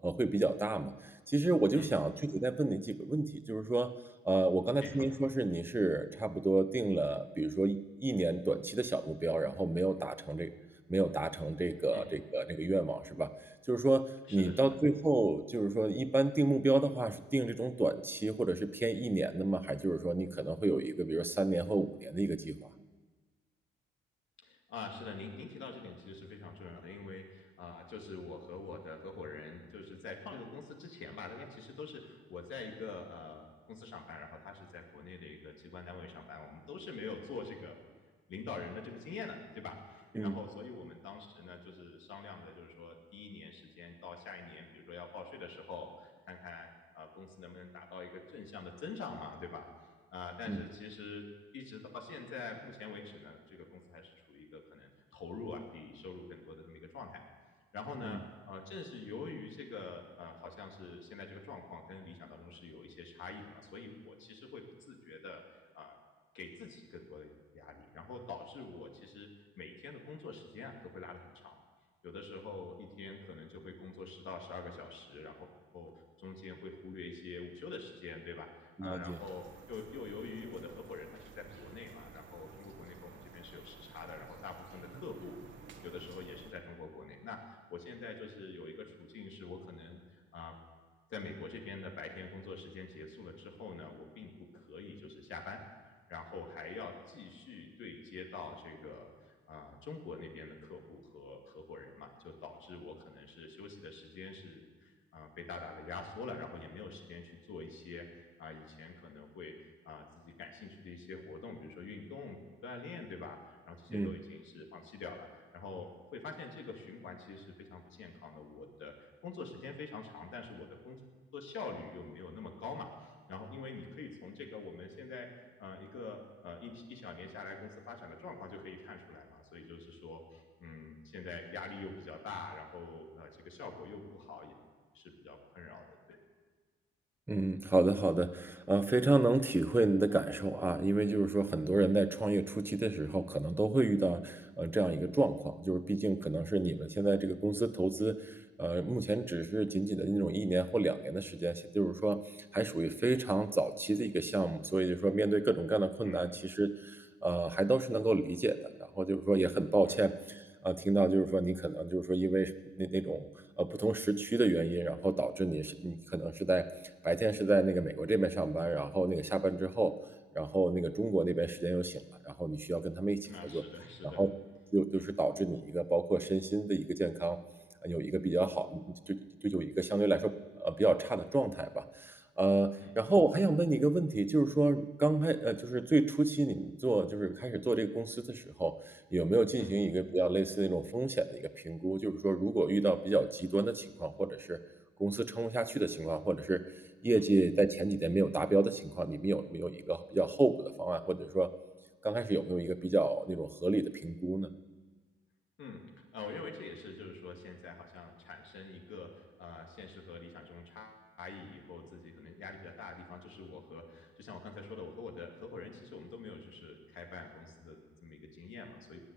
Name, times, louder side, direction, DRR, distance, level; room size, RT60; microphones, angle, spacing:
voice 1, 0.0-3.9 4.2-10.5 10.9-13.3 13.7-22.6 40.2-40.4 50.5-50.6 58.0-58.2 78.8-79.2 113.9-114.1 137.3-160.1 160.6-162.5 162.8-163.3 163.6-166.7 167.0-169.9 170.3-173.6 174.0-174.3 174.7-177.4 177.8-194.6 195.0-196.6 197.0-201.5 202.0-204.5, right 2 dB, 10° right, 12 dB, 0.7 m, -31 dB
voice 2, 4.8-5.2 11.9-12.1 14.3-14.7 24.4-37.8 38.3-46.7 46.9-49.7 50.1-51.3 51.5-57.2 57.7-58.2 58.5-65.9 66.3-69.3 69.6-71.6 72.0-75.5 75.7-75.9 76.2-85.4 85.8-90.5 91.1-121.0 121.3-134.6 134.9-136.2 156.0-156.2 159.9-160.0 173.3-174.2 174.9-175.1 182.8-182.9 189.6-189.7 197.1-197.2 205.6-219.0, left 4 dB, 75° left, 2 dB, 2.4 m, -46 dB
sound 1, 79.1-86.5, right 5 dB, 70° right, 1.7 m, -53 dB
19.5 x 7.6 x 8.3 m, 1.4 s
cardioid pair, 90°, 20 cm